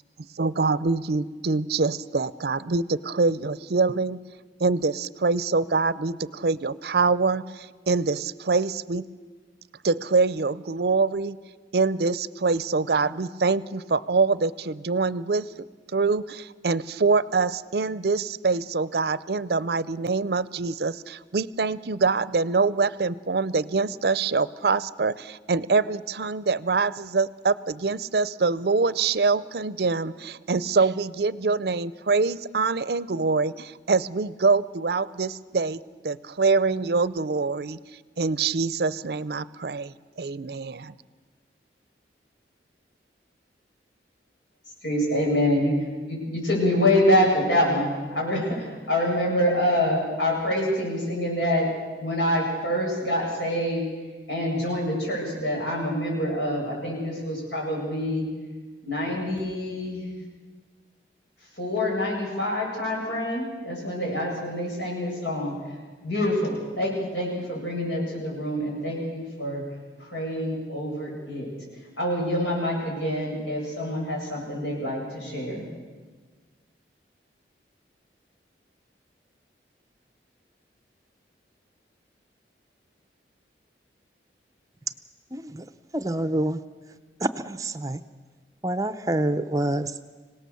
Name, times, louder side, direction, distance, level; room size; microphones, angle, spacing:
voice 1, 0.3-4.2 4.6-9.1 9.8-11.4 11.7-15.5 15.9-37.8 38.2-40.9, right 4 dB, 60° right, 0.5 m, -25 dB
voice 2, 44.8-45.8 46.1-51.7 52.0-53.8 54.3-58.3 58.8-60.1 61.6-65.5 66.0-69.6 70.0-71.5 72.0-75.7, left 1 dB, 80° left, 7.5 m, -26 dB
voice 3, 85.3-85.7 85.9-86.6 87.2-88.0 88.6-90.0, right 1 dB, 20° right, 0.6 m, -27 dB
26.0 x 18.0 x 6.9 m
head